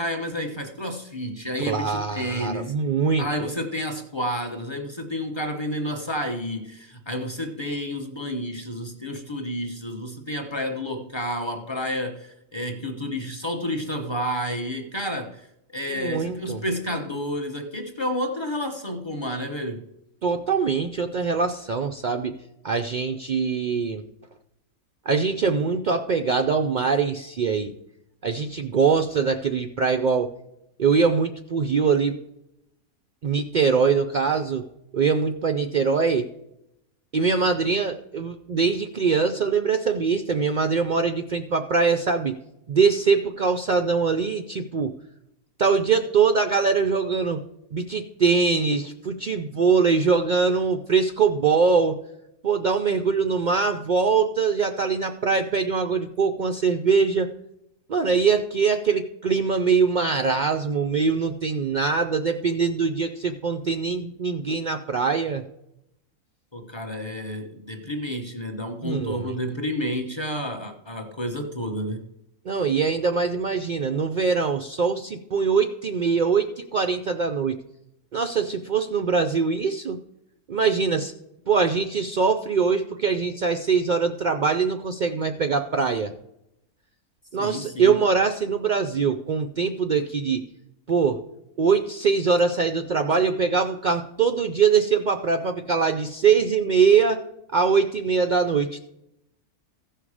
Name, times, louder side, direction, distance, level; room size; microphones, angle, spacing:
voice 1, 0.0-2.8 3.2-15.5 15.7-19.9 66.5-72.1 87.4-87.9, equal, 25° left, 0.8 m, -30 dB
voice 2, 1.7-3.3 15.9-16.6 20.2-22.3 22.6-24.0 25.1-27.7 28.2-30.3 30.8-32.2 33.2-34.6 34.9-36.2 37.1-42.3 42.7-44.9 45.6-47.4 47.7-52.0 52.4-57.3 57.9-65.4 68.8-69.4 72.5-77.6 78.1-80.0 80.5-81.1 81.5-86.1 87.3-90.4 90.9-91.2 91.6-97.2 97.5-98.9, right 5 dB, 80° right, 0.4 m, -22 dB
15.0 x 5.6 x 4.8 m
omnidirectional pair, 1.5 m